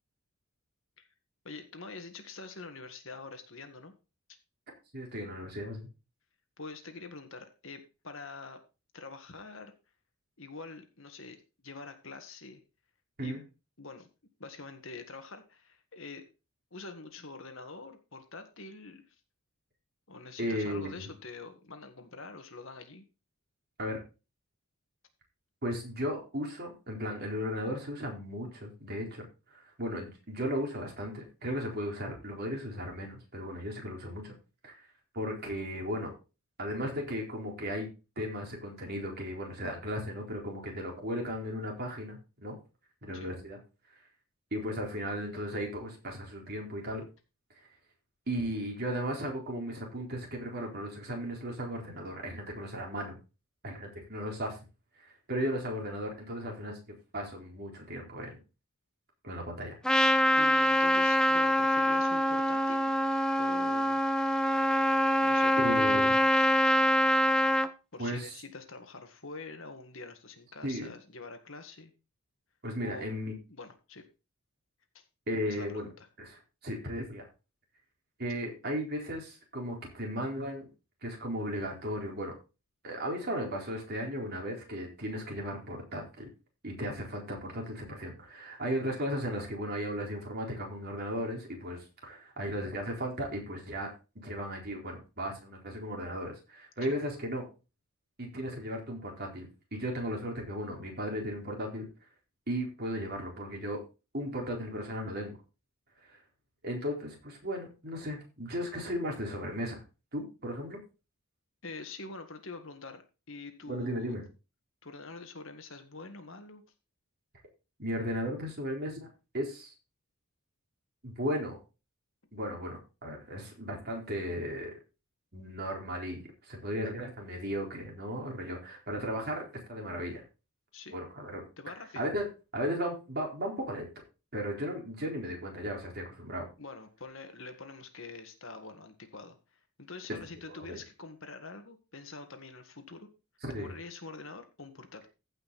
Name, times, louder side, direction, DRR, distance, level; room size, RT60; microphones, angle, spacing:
voice 1, 1.5-3.9 6.6-8.6 8.9-9.7 10.4-12.6 13.2-13.4 13.8-14.1 14.4-16.2 16.7-19.2 20.1-23.0 43.1-43.3 60.4-62.9 63.4-64.0 65.2-66.2 67.9-71.9 72.8-73.1 73.5-74.1 74.9-75.0 75.5-76.1 111.6-114.2 114.8-116.6 130.7-131.0 131.6-132.1 136.6-143.1 143.6-145.1, left 3 dB, 60° left, 7 dB, 1.8 m, -45 dB
voice 2, 4.9-5.9 13.2-13.4 20.4-21.1 23.8-24.0 25.6-34.3 34.6-34.9 35.1-36.1 36.6-37.9 38.2-42.6 43.0-43.6 44.5-47.0 48.3-53.2 53.6-54.6 55.0-58.4 59.2-59.8 65.6-66.4 68.0-68.3 70.6-70.9 72.6-73.3 75.3-75.9 76.2-77.2 78.2-80.7 81.0-82.3 82.8-86.3 86.6-93.9 94.2-97.5 98.2-101.9 102.5-103.8 104.1-105.3 106.0-106.2 106.6-109.8 110.1-110.8 113.7-114.2 117.8-119.1 119.3-119.7 121.0-121.6 122.3-124.7 125.3-130.2 130.9-131.4 132.0-132.3 132.5-133.9 134.3-136.5 140.1-140.2 140.6-140.8 143.4-143.7, equal, 45° right, 0 dB, 4.0 m, -36 dB
Trumpet, 59.8-67.7, equal, 5° left, 0.5 m, -25 dB
15.0 x 5.7 x 4.2 m, 0.30 s
head